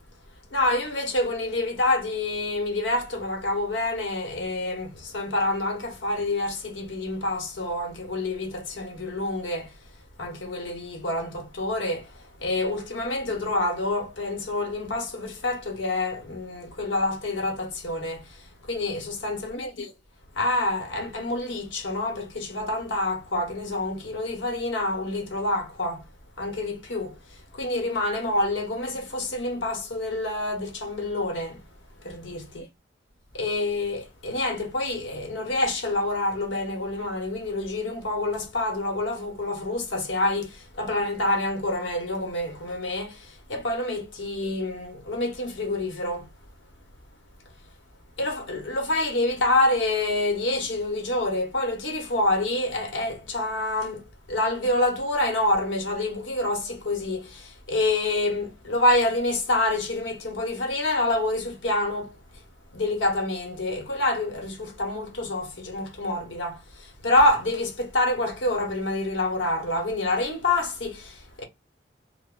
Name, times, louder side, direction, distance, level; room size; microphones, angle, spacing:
voice 1, 0.5-9.8 10.2-19.9 20.3-26.0 26.4-31.6 32.0-32.6 33.3-46.3 48.2-62.1 62.7-71.4, left 2 dB, 80° left, 0.9 m, -27 dB
2.3 x 2.1 x 3.4 m
head